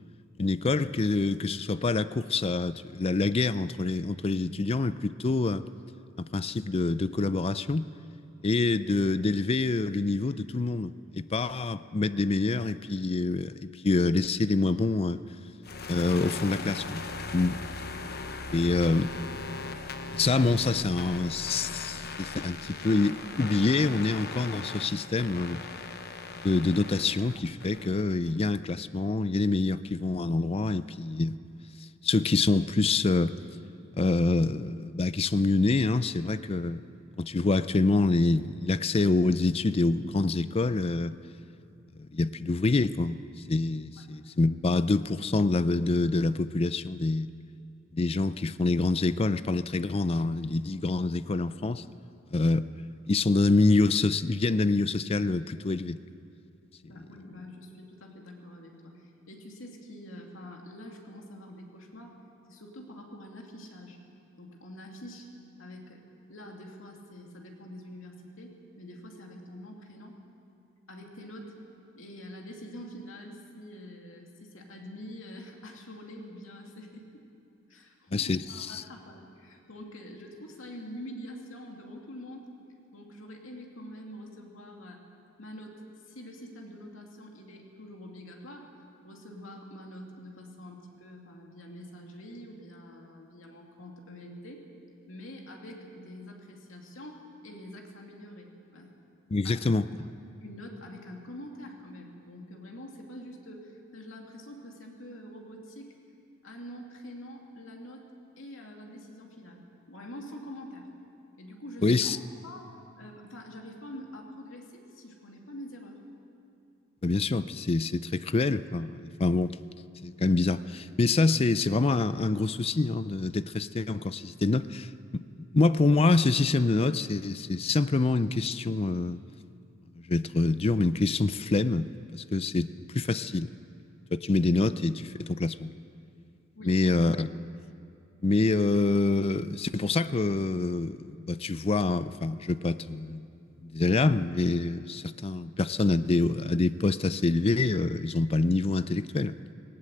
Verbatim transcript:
une école, que, que ce soit pas la course, à, la, la guerre entre les, entre les étudiants, mais plutôt euh, un principe de, de collaboration et de, d'élever le niveau de tout le monde et pas mettre des meilleurs et puis, et puis euh, laisser les moins bons euh, euh, au fond de la classe. Mm. Et euh, ça, bon, ça c'est un, c'est un petit peu oublié. On est encore dans ce système de, de dotation qui fait qu'il y a un classement, il y a les meilleurs qui vont à un endroit et puis ceux qui sont plus, euh, euh, bah, qui sont mieux nés. Hein, c'est vrai que quand tu vois actuellement les, l'accès aux études et aux grandes écoles, euh, il n'y a plus d'ouvriers, quoi. C'est, c'est, c'est même pas deux pour cent de la, de, de la population des, des gens qui font les grandes écoles. Je parle des très grandes, hein, les dix grandes écoles en France. Euh, ils sont dans un milieu, ils viennent d'un milieu social plutôt élevé. Bah oui, bah je suis tout à fait d'accord avec toi. Et tu sais ce qui, euh, là, je commence à avoir des cauchemars, c'est surtout par rapport à l'affichage. Donc on affiche avec, là, des fois, c'est, ça dépend des universités, mais des fois c'est avec ton nom, prénom, avec tes notes, et la décision finale, si, euh, si c'est admis euh, à journée ou bien c'est. Ah, c'est... Donc euh, je trouve ça une humiliation devant tout le monde. Donc j'aurais aimé quand même recevoir euh, ma note, si le système de notation il est toujours obligatoire, recevoir ma note de façon un petit peu enfin, via messagerie ou bien via mon compte E L D, mais avec des appréciations et les axes améliorés. Ouais. Exactement. Une note avec un commentaire quand même. Donc vraiment c'est pas juste, j'ai l'impression que c'est un peu robotique, un nom, prénom, la note et euh, la décision finale. Vraiment sans commentaire. Et du coup, je oui. n'arrive pas, euh, enfin, j'arrive pas à progresser si je connais pas mes erreurs. Bien sûr, et puis c'est, c'est très cruel. Enfin, enfin bon, c'est quand même bizarre. Mais ça, c'est, c'est vraiment un, un gros souci hein, de, d'être resté encore sur ce système de notes. Moi, pour moi, ce système de notes, c'est, c'est simplement une question, euh, je vais être dur, mais une question de flemme, parce que c'est plus facile. Toi, tu mets des notes et tu fais ton classement. Oui. Mais, euh, mais euh, c'est pour ça que bah, tu vois, enfin, je ne veux pas être désagréable, mais certaines personnes à des, à des postes assez élevés, euh, ils n'ont pas le niveau intellectuel.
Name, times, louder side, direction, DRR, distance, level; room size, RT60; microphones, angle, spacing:
voice 1, 0.4-5.6 6.2-7.9 8.4-15.2 15.9-17.0 17.3-17.6 18.5-19.1 20.1-25.6 26.4-31.4 32.0-33.3 34.0-36.8 37.2-41.2 42.1-43.2 43.5-47.3 47.9-51.8 52.3-52.7 53.1-56.0 78.1-78.4 99.3-100.1 111.8-112.2 117.0-119.6 120.0-129.2 130.0-133.5 134.1-135.7 136.6-137.3 138.2-143.3 143.6-149.4, left 3 dB, 30° left, 15 dB, 0.4 m, -26 dB
sound 1, 15.6-28.4, left 3 dB, 50° left, 1.0 m, -39 dB
voice 2, 56.8-62.1 62.5-64.0 64.4-65.3 65.6-66.0 66.3-70.2 70.9-71.5 71.9-77.2 77.7-82.5 82.9-85.0 85.4-88.7 89.0-94.6 95.1-98.9 99.4-99.6 100.4-106.0 106.4-108.1 108.4-110.9 111.4-112.1 112.4-112.7 113.0-116.0 136.5-137.0, equal, 75° left, 1 dB, 2.7 m, -45 dB
18.5 x 18.0 x 7.8 m, 2.5 s
head